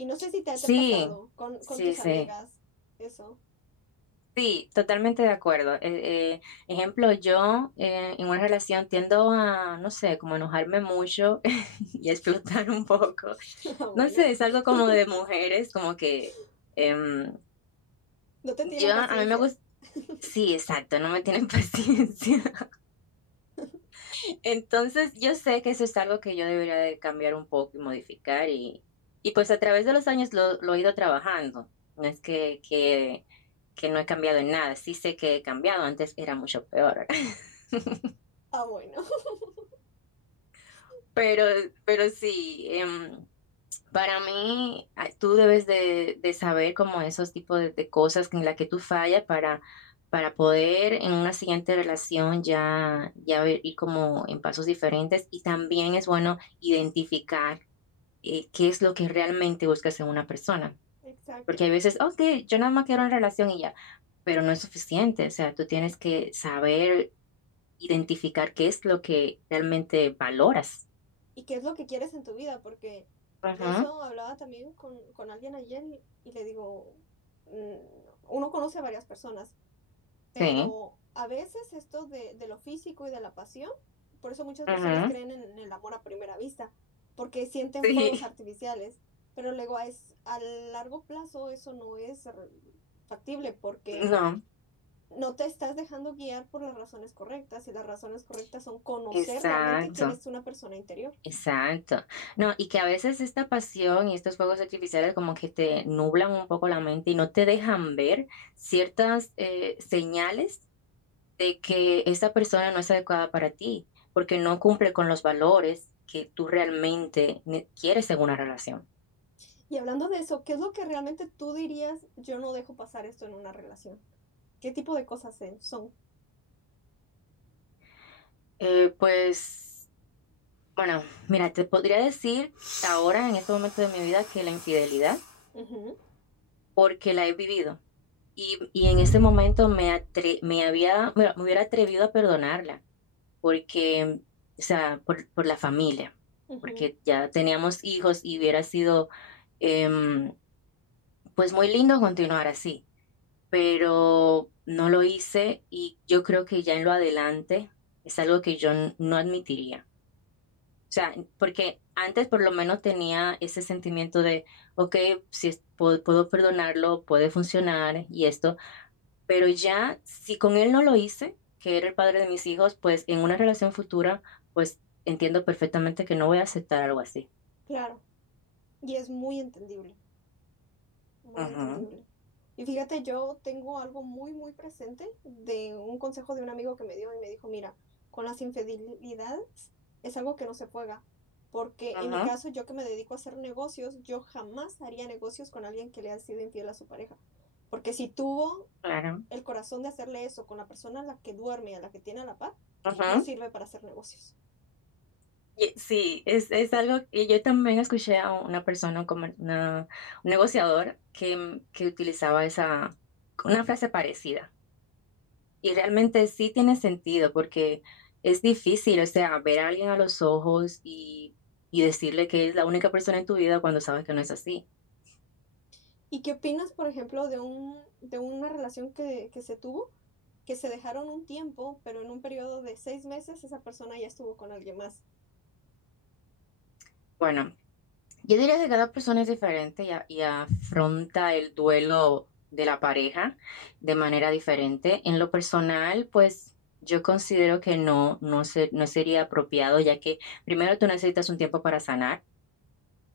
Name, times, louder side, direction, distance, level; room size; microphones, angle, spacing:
voice 1, 0.0-2.5 3.0-3.4 12.2-12.3 13.6-14.2 14.7-15.0 16.2-16.5 18.4-19.4 20.0-20.2 23.6-23.7 38.5-39.5 40.7-41.0 61.0-61.4 71.5-73.0 73.5-76.0 76.2-77.0 77.5-79.5 80.3-80.9 81.1-83.8 84.2-86.7 87.2-88.9 89.4-90.0 90.3-92.6 93.1-94.1 95.1-101.1 119.4-124.0 124.6-125.9 135.5-136.0 146.5-146.9 177.7-178.0 178.8-179.9 181.2-182.0 182.6-187.7 188.1-189.4 190.0-191.0 191.5-197.1 197.7-198.7 199.3-202.5 203.1-204.3 225.7-229.9 230.5-234.9, right 2 dB, 15° left, 0.9 m, -37 dB
voice 2, 0.6-1.1 1.8-2.3 4.4-16.3 16.8-17.4 18.8-19.5 20.2-22.6 23.9-28.7 29.3-31.6 32.0-33.2 33.8-38.0 40.6-40.8 41.2-43.2 43.9-57.6 58.2-60.7 61.5-64.0 64.3-67.0 67.9-70.8 73.4-73.9 80.4-80.7 84.7-85.1 87.8-88.2 93.9-94.4 99.1-100.1 101.2-110.5 111.4-113.8 114.2-115.8 116.1-118.8 128.0-128.2 128.6-129.6 130.8-132.5 132.8-135.2 136.8-137.8 138.4-142.8 143.4-144.2 144.6-146.1 146.8-150.3 151.4-152.8 153.5-157.7 158.1-159.8 160.9-168.9 169.3-171.3 171.6-174.7 175.1-177.1 181.4-181.9 191.9-192.3 198.8-199.2 202.8-203.2 205.6-212.9 213.4-214.5 215.6-221.3 221.7-224.6 237.2-237.5 238.3-242.2 242.5-246.4 246.9-252.2, left 8 dB, 55° left, 0.5 m, -25 dB
sound 1, 132.6-135.3 136.0-136.1 138.8-140.0 141.9-142.0, right 1 dB, 40° left, 1.0 m, -27 dB
3.2 x 2.1 x 2.5 m
wide cardioid pair, 110°, 43 cm